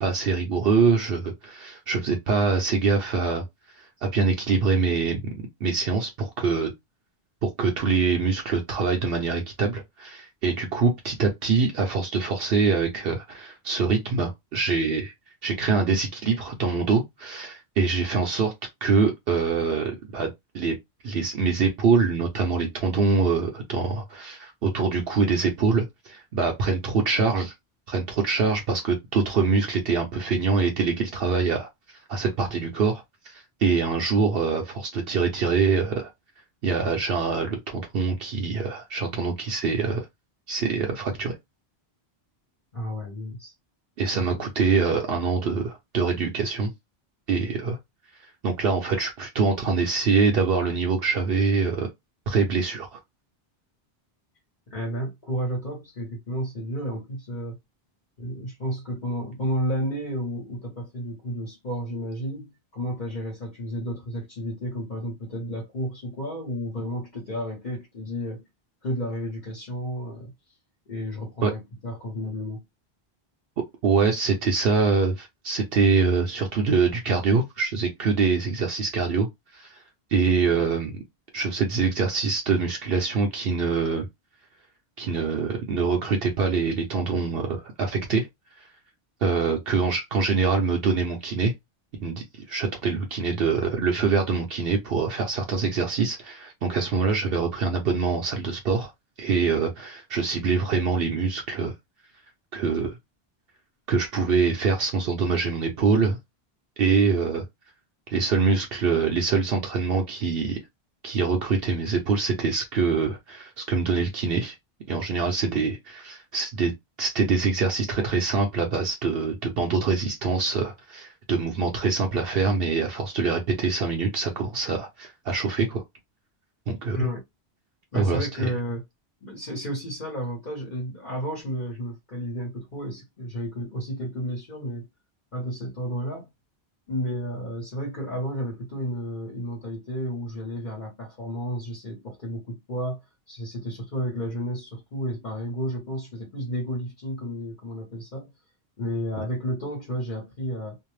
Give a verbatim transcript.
pas assez rigoureux, je je faisais pas assez gaffe à, à bien équilibrer mes, mes séances pour que, pour que tous les muscles travaillent de manière équitable. Et du coup, petit à petit, à force de forcer avec euh, ce rythme, j'ai, j'ai créé un déséquilibre dans mon dos et j'ai fait en sorte que euh, bah, les, les, mes épaules, notamment les tendons euh, dans, autour du cou et des épaules, bah, prennent trop de charge, prennent trop de charge parce que d'autres muscles étaient un peu feignants et étaient lesquels travaillent à, à cette partie du corps. Et un jour, euh, à force de tirer, tirer, euh, il y a, j'ai un, le tendon qui, euh, j'ai un tendon qui s'est, euh, qui s'est euh, fracturé. Ah ouais, oui. Et ça m'a coûté euh, un an de, de rééducation. Et euh, donc là, en fait, je suis plutôt en train d'essayer d'avoir le niveau que j'avais euh, pré-blessure. Eh ben, courage à toi, parce qu'effectivement, c'est dur. Et en plus, euh, je pense que pendant, pendant l'année où, où tu n'as pas fait du coup de sport, j'imagine, comment tu as géré ça? Tu faisais d'autres activités, comme par exemple peut-être de la course ou quoi? Ou vraiment tu t'étais arrêté et tu t'es dit euh, que de la rééducation euh, et je reprendrai Ouais, plus tard convenablement? ouais, c'était ça. euh, C'était euh, surtout de- du cardio. Je faisais que des exercices cardio. Et euh, je faisais des exercices de musculation qui ne, qui ne, ne recrutaient pas les, les tendons euh, affectés, euh, que en- qu'en général me donnait mon kiné. Il me dit, j'attendais le kiné de, le feu vert de mon kiné pour faire certains exercices. Donc à ce moment-là, j'avais repris un abonnement en salle de sport et euh, je ciblais vraiment les muscles que, que je pouvais faire sans endommager mon épaule. Et euh, les seuls muscles, les seuls entraînements qui, qui recrutaient mes épaules, c'était ce que, ce que me donnait le kiné. Et en général, c'est des, c'est des- c'était des exercices très très simples à base de, de bandeaux de résistance, euh, de mouvements très simples à faire, mais à force de les répéter cinq minutes, ça commence à, à chauffer, quoi. Donc, euh, Ouais. Bah, donc c'est voilà, vrai c'était. que bah, c'est c'est aussi ça l'avantage. Et avant, je me, je me focalisais un peu trop et c'est- j'avais que- aussi quelques blessures, mais pas de cet ordre-là. Mais euh, c'est vrai qu'avant, j'avais plutôt une, une mentalité où j'allais vers la performance, j'essayais de porter beaucoup de poids. C'est- C'était surtout avec la jeunesse, surtout, et par ego, je pense, je faisais plus d'ego lifting, comme, comme on appelle ça. Mais Ouais, avec le temps, tu vois, j'ai appris à,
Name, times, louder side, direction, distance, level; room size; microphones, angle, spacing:
voice 1, 0.0-3.4 3.7-6.7 7.4-15.1 15.4-18.5 18.8-20.3 20.5-20.7 21.0-27.5 27.9-36.1 36.6-40.1 40.5-41.3 44.0-46.7 47.3-47.8 48.4-51.9 52.3-53.0 71.4-71.5 73.8-79.3 79.5-79.7 80.1-81.0 81.3-84.1 85.0-88.3 88.6-88.7 89.2-91.5 92.0-98.9 99.2-101.7 102.5-103.0 103.9-106.2 106.8-107.4 108.1-110.6 111.0-114.5 114.9-116.7 117.0-125.8 126.7-127.1 127.9-128.5, right 4 dB, 70° right, 0.8 m, -24 dB
voice 2, 42.7-43.5 44.1-44.4 54.7-57.6 58.2-68.5 68.8-70.3 70.9-72.6 126.9-127.2 127.9-128.8 129.2-134.9 135.3-136.3 136.9-148.3 148.8-150.8, equal, 45° left, 1.0 m, -32 dB
2.6 x 2.0 x 3.1 m
omnidirectional pair, 1.1 m